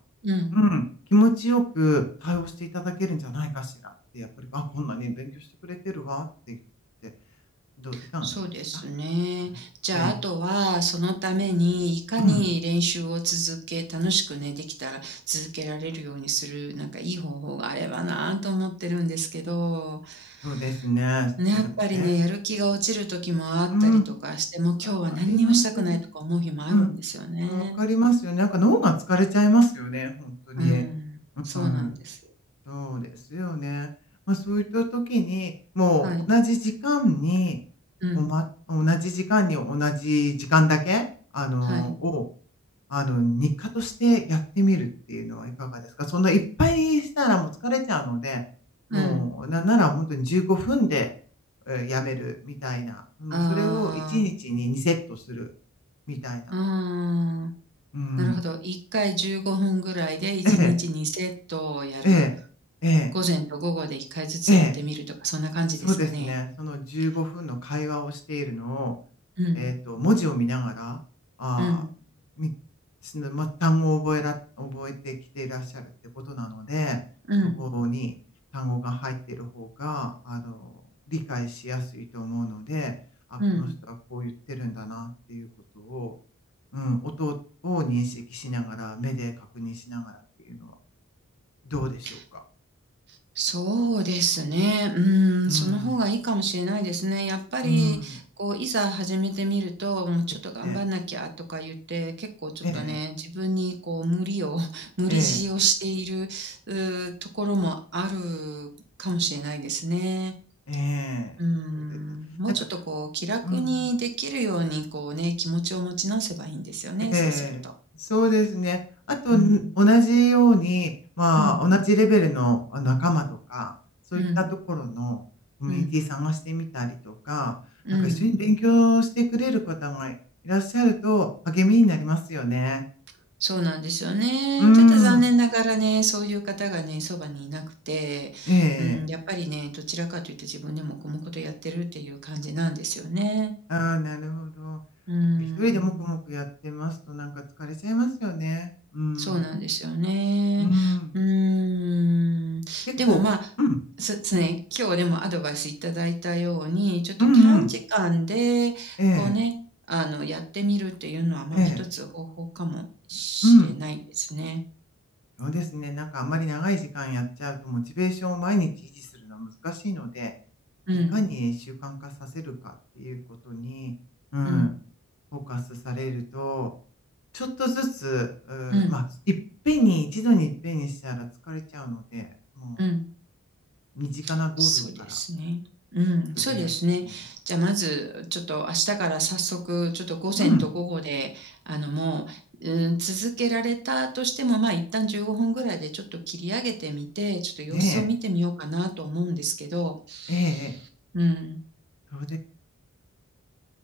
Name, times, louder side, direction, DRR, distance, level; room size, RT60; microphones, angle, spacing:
voice 1, 0.2-0.6 7.9-20.9 21.4-27.8 30.6-31.2 31.4-32.2 36.0-36.2 38.0-38.3 41.6-41.9 48.9-49.3 53.3-54.2 56.5-57.5 58.2-62.3 63.1-66.3 69.4-69.7 71.6-71.9 77.3-77.6 83.4-83.7 92.0-92.2 93.3-108.7 109.0-110.3 111.4-117.4 119.3-119.7 121.4-121.6 124.1-124.5 125.7-125.9 127.8-128.2 133.4-143.5 145.1-146.0 149.1-153.4 154.0-159.5 159.9-164.6 170.9-171.2 174.4-174.7 178.7-179.0 182.8-183.1 184.2-185.6 185.9-200.7 201.1-201.6, right 1 dB, 50° right, 6 dB, 1.3 m, -27 dB
voice 2, 1.1-2.5 2.8-3.7 4.1-4.3 4.5-5.3 5.6-6.6 7.8-8.3 9.9-10.2 12.2-12.4 20.4-21.3 21.9-22.2 23.7-24.0 24.8-24.9 25.3-26.0 26.7-26.9 27.4-30.8 31.5-31.9 32.7-33.9 34.3-37.6 38.1-38.4 38.7-41.0 41.3-42.2 42.9-48.4 48.9-51.1 51.7-55.0 55.3-55.5 56.1-56.5 57.9-58.4 60.4-60.7 62.0-62.3 62.8-63.1 64.5-64.7 65.8-69.0 69.6-71.0 71.4-71.7 72.4-72.5 73.1-75.8 76.3-77.0 77.6-78.1 78.5-80.7 81.1-82.9 83.3-83.7 84.1-85.5 85.8-86.1 86.7-87.3 87.6-90.1 90.5-90.7 91.7-92.2 95.5-95.9 97.6-98.1 100.6-100.8 102.6-103.0 105.1-105.4 110.7-111.3 113.4-113.7 117.1-117.6 118.0-118.8 119.1-120.9 121.2-123.2 123.5-123.7 124.1-125.2 125.6-127.5 128.0-130.1 130.4-132.8 134.6-135.2 138.5-139.0 143.7-144.8 145.6-147.3 147.6-149.4 150.6-151.1 153.1-153.2 153.6-153.8 157.2-157.7 159.0-159.3 161.5-161.8 163.4-163.7 165.4-168.7 169.2-170.3 171.1-171.5 171.8-172.5 173.0-173.2 173.5-173.9 174.3-174.7 175.3-175.6 175.8-176.7 177.3-179.0 179.6-182.3 182.6-182.8 184.0-184.7 186.5-186.6 190.4-190.6 197.7-198.0 200.3-200.7 202.1-202.4, equal, 75° left, 6 dB, 1.4 m, -24 dB
6.9 x 5.1 x 4.2 m, 0.40 s
head